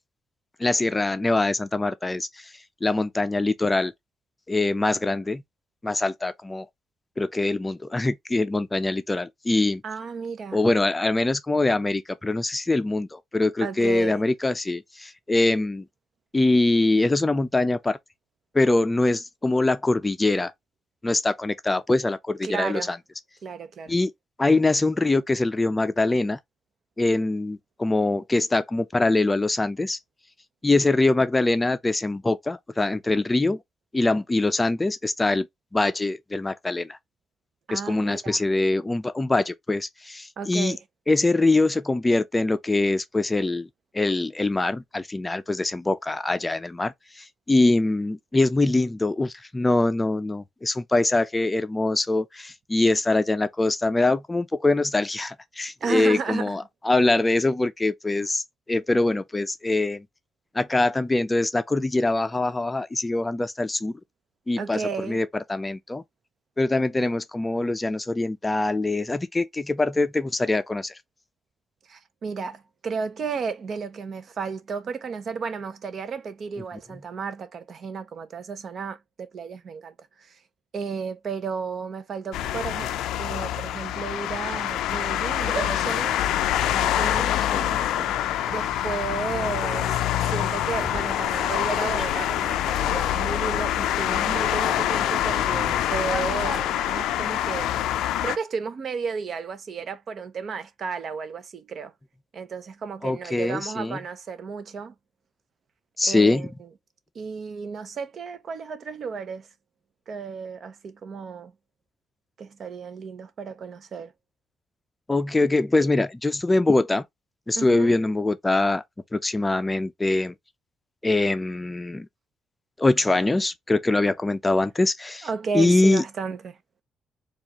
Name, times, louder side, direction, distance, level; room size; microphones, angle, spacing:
voice 1, 0.6-2.3 2.8-3.9 4.5-5.4 5.8-6.7 7.2-9.8 10.5-15.9 16.3-18.0 18.5-20.5 21.0-23.0 23.9-24.1 24.4-26.4 27.0-30.0 30.6-33.6 33.9-35.5 35.7-37.0 37.7-40.8 41.1-43.7 43.9-58.4 58.7-60.0 60.5-63.9 64.5-66.0 66.6-71.0 87.5-87.8 95.6-95.7 103.0-104.0 106.0-106.5 115.1-117.0 117.5-118.8 119.1-120.3 121.0-122.1 122.8-125.3 125.5-126.0, left 2 dB, 15° left, 0.5 m, -23 dB
voice 2, 9.8-10.6 13.6-14.2 22.4-22.9 23.4-23.9 37.7-38.4 40.4-40.8 55.8-56.6 64.6-65.2 71.9-80.4 80.7-86.4 86.7-87.5 88.0-88.2 88.5-97.7 98.2-101.9 102.3-104.9 106.0-106.7 107.1-109.5 110.1-111.5 112.4-114.1 117.6-117.9 125.2-126.6, right 5 dB, 55° right, 0.7 m, -33 dB
sound 1, 82.3-98.4, left 12 dB, 85° left, 0.3 m, -25 dB
sound 2, 85.3-96.6, right 2 dB, 25° right, 2.4 m, -39 dB
4.4 x 2.4 x 2.9 m
cardioid pair, 90°, 0 cm